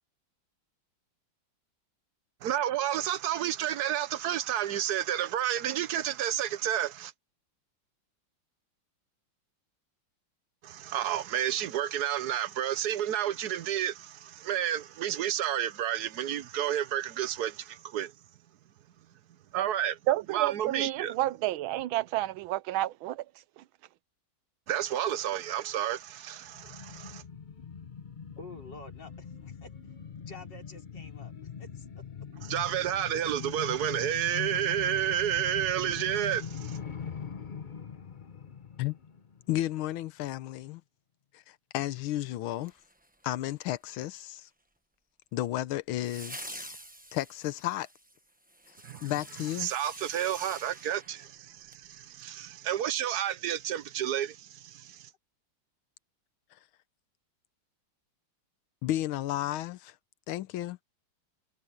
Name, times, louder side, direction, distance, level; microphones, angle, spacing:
voice 1, 2.4-7.1 10.6-18.1 19.5-20.0 20.3-21.1 24.7-27.2 32.5-36.8 48.8-49.1 49.6-55.1, right 11 dB, 60° right, 1.2 m, -31 dB
voice 2, 20.1-23.2 23.6-23.7, right 15 dB, 85° right, 1.4 m, -30 dB
sound 1, 26.5-39.7 40.0-40.1, left 7 dB, 40° left, 0.7 m, -42 dB
voice 3, 28.4-29.9 30.2-32.0, left 3 dB, 60° left, 5.7 m, -49 dB
voice 4, 39.5-40.8 41.3-42.7 43.2-44.5 45.3-46.8 47.1-47.9 49.0-49.7 58.8-59.9 60.3-60.8, left 14 dB, 90° left, 1.6 m, -33 dB
sound 2, 42.6-43.5 46.0-51.8 52.2-52.3, right 1 dB, 10° right, 0.5 m, -47 dB
omnidirectional pair, 2.2 m